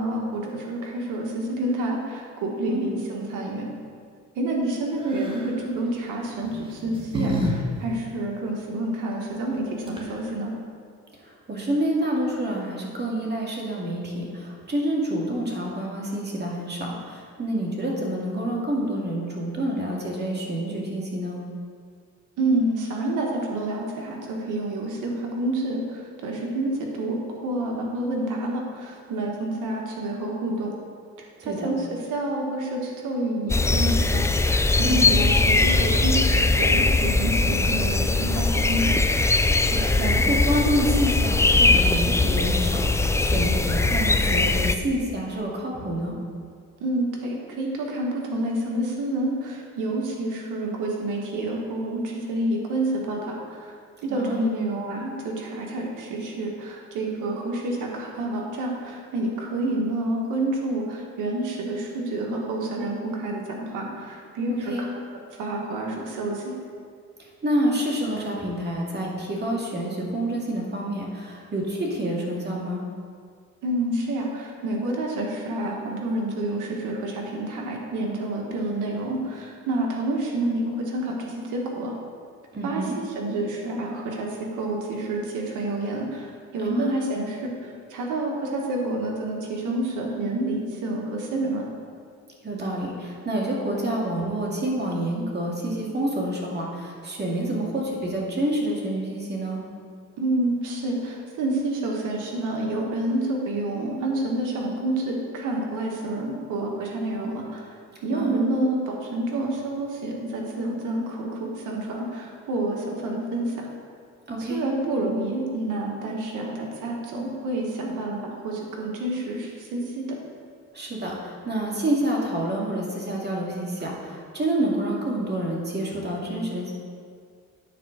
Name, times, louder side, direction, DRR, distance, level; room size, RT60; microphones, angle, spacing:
voice 1, 0.0-3.7 4.3-10.5 22.4-30.7 31.2-38.9 46.8-53.7 54.0-64.7 65.4-66.5 73.6-81.9 82.6-91.7 100.2-107.7 108.0-113.7 114.4-120.1, right 1 dB, 90° right, 0 dB, 1.6 m, -28 dB
sound 1, 5.0-5.5 6.4-7.5 7.8-7.9 9.6-9.7 9.9-10.3, equal, 15° right, 1.5 m, -28 dB
voice 2, 11.2-21.4 31.4-31.7 34.8-35.1 39.6-46.2 54.1-54.5 64.5-64.8 67.2-72.9 82.5-83.0 86.6-87.0 92.4-99.6 108.1-108.4 114.3-114.6 120.7-126.7, right 1 dB, 35° right, -2 dB, 2.2 m, -28 dB
sound 2, 33.5-44.7, left 3 dB, 10° left, 0.3 m, -21 dB
9.3 x 4.6 x 6.4 m, 2.1 s
cardioid pair, 90°, 30 cm